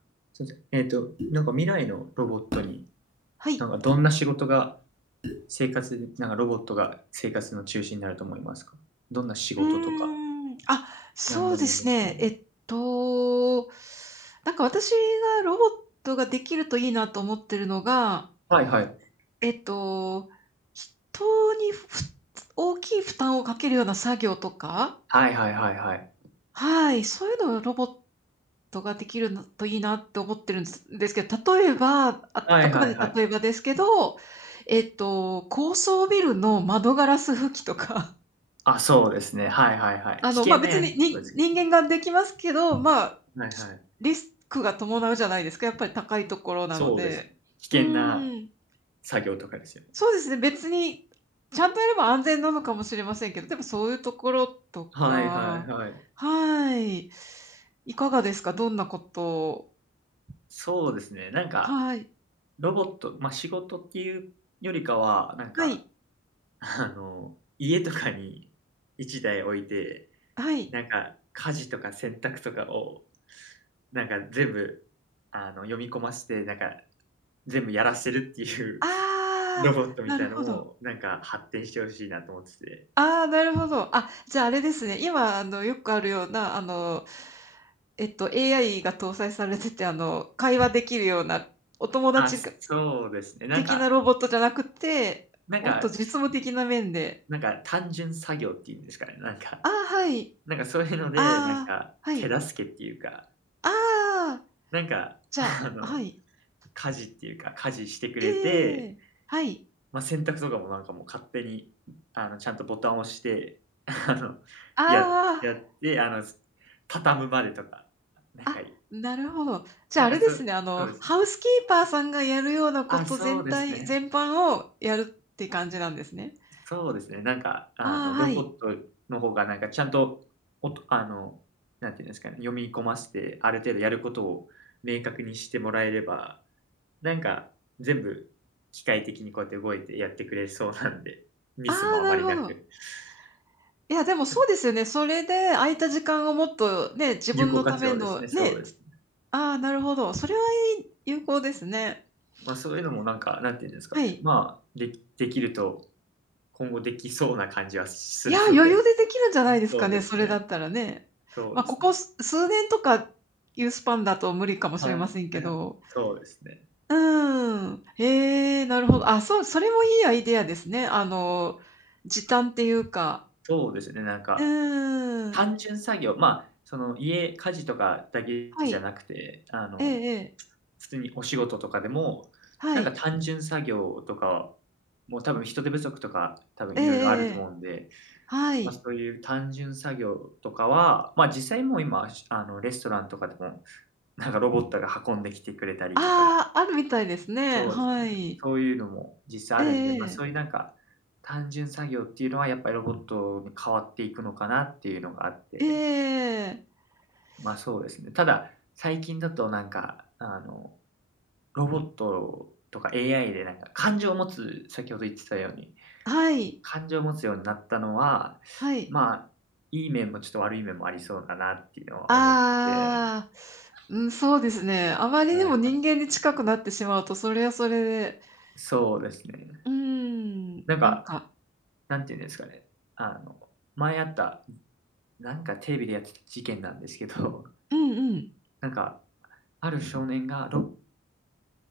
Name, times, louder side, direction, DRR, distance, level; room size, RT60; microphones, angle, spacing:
voice 1, 0.4-2.8 3.6-4.7 5.5-8.6 9.1-10.1 11.3-12.2 18.5-18.9 25.1-26.0 32.5-33.1 38.7-40.8 41.1-41.2 43.4-43.8 46.7-47.2 47.7-48.2 49.0-49.6 54.9-56.0 60.5-61.7 62.6-64.2 64.6-65.7 66.6-67.3 67.6-68.4 69.1-70.0 70.7-71.1 71.3-72.9 73.3-73.5 73.9-74.7 75.3-76.7 77.5-78.8 79.6-82.8 92.2-92.3 92.7-93.8 95.5-95.9 97.3-99.6 100.5-101.8 102.1-103.2 104.7-105.1 105.4-106.0 106.8-108.8 109.9-111.6 112.1-113.5 113.9-115.0 115.4-115.5 115.8-116.2 116.9-117.8 118.3-118.6 120.3-120.4 120.8-120.9 122.9-123.9 126.7-128.8 129.1-130.1 130.6-131.3 131.8-134.4 134.8-136.3 137.0-137.4 137.8-138.2 138.7-141.1 141.6-142.4 142.8-143.2 147.3-148.6 152.5-154.5 154.7-154.9 155.2-155.8 156.6-158.7 159.7-160.3 161.4-161.6 164.8-165.1 165.3-165.5 165.9-166.5 173.5-174.4 175.3-176.4 176.7-179.9 180.9-182.2 182.7-184.5 185.1-186.3 186.6-188.2 188.6-190.2 190.5-193.8 194.2-196.3 197.5-197.8 198.4-200.6 201.2-205.6 207.4-208.5 208.8-209.9 210.2-210.6 211.5-212.3 212.7-216.0 216.6-219.2 219.7-221.6 221.9-222.3 222.6-223.0 223.7-223.8 225.3-225.5 228.6-229.6 230.7-231.0 231.9-232.6 233.0-233.3 233.8-234.3 235.2-236.0 236.3-237.4 238.6-238.9 239.6-240.6, right 3 dB, 70° right, 9 dB, 1.0 m, -28 dB
sound 1, 1.2-1.4 2.5-2.7 3.9-4.0 5.2-5.5, left 1 dB, 40° right, 2.7 m, -33 dB
voice 2, 9.6-12.3 12.7-15.7 16.0-18.2 19.4-20.2 20.8-20.9 21.1-22.1 22.6-24.9 26.5-27.9 28.7-32.1 32.7-38.1 40.2-43.1 43.5-43.6 44.0-44.2 44.5-47.2 47.7-48.4 49.9-50.9 51.5-54.5 54.7-55.7 56.2-57.6 57.9-59.6 61.6-62.0 65.6-65.8 70.4-70.7 78.8-79.7 80.1-80.6 83.0-87.6 88.0-91.4 91.8-92.4 93.5-94.5 94.8-95.1 95.6-97.1 99.6-100.2 101.2-101.7 102.0-102.3 103.6-104.4 105.3-105.5 105.8-106.1 108.2-108.9 109.3-109.6 114.8-115.4 118.5-118.6 118.9-119.6 119.9-125.1 125.4-126.3 127.8-128.4 141.7-142.5 143.9-148.5 149.3-151.9 152.4-152.6 153.9-154.2 158.3-161.0 161.3-163.0 163.6-165.7 166.9-171.5 172.0-173.2 174.4-175.4 178.6-178.8 179.8-180.3 182.6-182.9 186.8-187.4 188.3-188.7 196.0-198.3 199.6-200.2 205.6-206.6 216.1-216.6 218.6-218.8 222.1-228.1 229.7-230.6 231.1-231.2 237.7-238.3, right 2 dB, 15° right, 11 dB, 0.3 m, -25 dB
7.2 x 5.4 x 3.7 m, 0.31 s
head